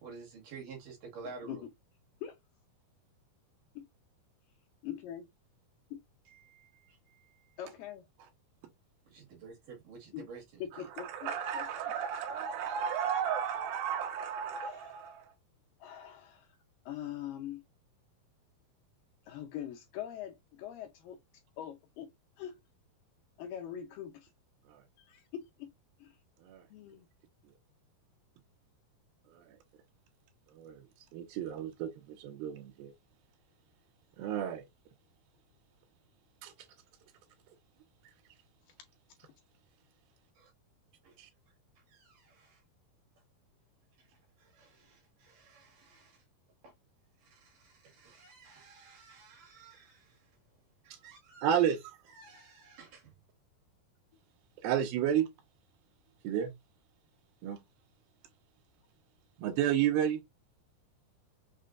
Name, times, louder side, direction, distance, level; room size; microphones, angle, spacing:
voice 1, 0.0-1.6 6.3-7.6 9.1-10.9 40.4-40.5 41.0-41.2 41.9-42.6 44.0-44.1 44.4-46.2 46.6-46.7 47.2-50.3 50.8-51.7 52.2-53.1, right 4 dB, 65° right, 2.9 m, -52 dB
voice 2, 4.8-5.3 5.9-6.0 7.6-8.0 10.1-10.3 10.6-11.7 14.6-14.9 15.8-16.5 16.9-17.6 19.3-21.2 21.6-22.1 22.4-22.6 23.4-24.3 25.0-25.7 26.0-26.1 26.7-27.1, left 10 dB, 80° left, 2.1 m, -43 dB
voice 3, 11.0-15.3 24.7-24.8 26.4-26.6 29.3-29.4 30.5-30.8 31.1-32.9 34.2-34.6 36.4-36.5 41.2-41.3 51.4-52.0 54.6-55.3 56.2-56.5 57.4-57.6 59.4-60.2, right 9 dB, 80° right, 2.5 m, -32 dB
6.4 x 2.2 x 2.4 m
omnidirectional pair, 4.4 m